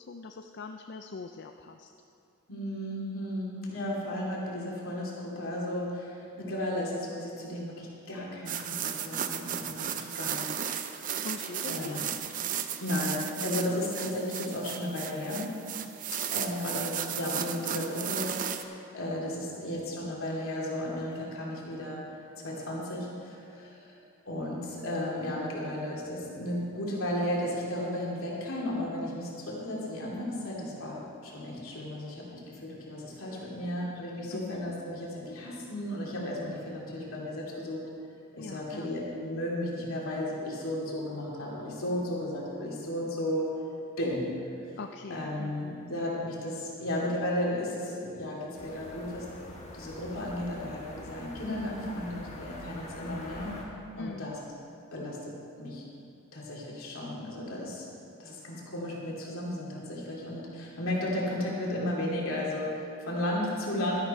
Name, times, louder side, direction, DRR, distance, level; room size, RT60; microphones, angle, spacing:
voice 1, 0.1-1.9 11.2-12.0 34.3-34.7 38.4-38.9 44.8-45.8 54.0-54.3, left 4 dB, 50° left, 5 dB, 0.4 m, -42 dB
voice 2, 2.5-10.6 11.0-11.3 11.7-12.0 12.8-15.5 16.2-22.0 22.4-24.0 24.3-37.8 38.3-43.5 44.0-44.3 45.1-49.3 49.7-53.5 54.0-54.4 54.9-55.2 55.6-55.8 56.3-57.9 58.2-63.9, left 1 dB, 75° left, -4 dB, 2.7 m, -34 dB
sound 1, 8.5-18.6, right 9 dB, 40° right, 0.5 m, -35 dB
sound 2, 48.6-53.6, left 1 dB, 30° left, 1.5 m, -45 dB
12.5 x 11.0 x 4.3 m, 2.6 s
head